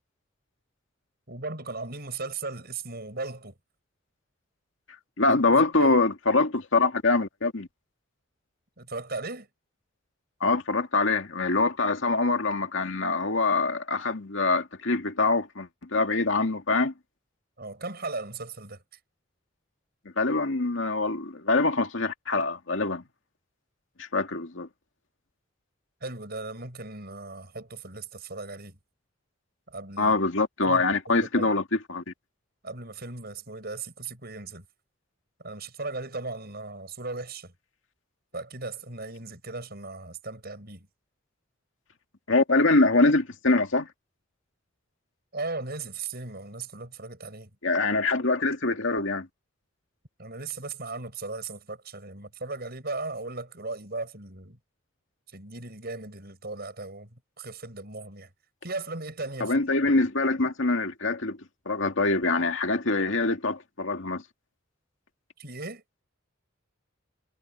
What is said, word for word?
وبرضه كانوا عاملين مسلسل اسمه بالطو. لا ده بالطو اتفرجته بصراحة جامد عجبني. اتفرجت عليه؟ اه اتفرجت عليه، اللي هو بتاع عصام عمر لما كان هو اخد التكليف بتاعه في منطقة بعيدة عنه، فاهم. اه، كام حلقة المسلسل ده؟ غالبا وال- غالبا خمستاشر حلقة غالبا، مش فاكر بالظبط. حلو ده، ممكن آه، احطه في الليست اتفرج عليه قبل اه بالظبط، هو فيلم يعني كويس كده ولطيف وخفيف. قبل ما فيلم اسمه ايه ده سيكو سيكو ينزل. انا مش هتفرج عليه طبعا، آه، صورة وحشة، فاكيد هستنى ينزل كده عشان استمتع بيه. هو غالبا هو نزل في السينما صح؟ اه، نازل في السينما والناس كلها اتفرجت عليه. يعني لحد دلوقتي لسه بيتعرض يعني. انا لسه بسمع عنه بصراحة، لسه ما اتفرجتش عليه. لما اتفرج عليه بقى اقول لك رأيي بقى في ال... في الجيل الجامد اللي طالع ده وخفة دمهم يعني. في افلام ايه تانية طب في؟ انت ايه بالنسبة لك مثلا الحاجات اللي بتتفرجها؟ طيب يعني حاجات هي اللي بتقعد تتفرجها مثلا. في ايه؟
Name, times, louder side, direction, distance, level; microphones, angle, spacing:
voice 1, 1.3-3.5 5.2-6.0 8.8-9.5 17.6-18.8 26.0-28.8 29.7-30.2 30.6-31.5 32.6-34.7 35.4-37.5 38.3-40.9 45.3-47.5 50.2-54.6 55.3-57.1 57.4-58.3 58.6-59.6 65.4-65.8, right 3 dB, 50° right, 7.5 m, -37 dB
voice 2, 5.2-7.7 10.4-16.9 20.2-23.0 24.0-24.7 30.0-32.1 42.3-43.9 47.6-49.3 59.4-61.4 61.7-64.2, left 3 dB, 70° left, 2.2 m, -24 dB
head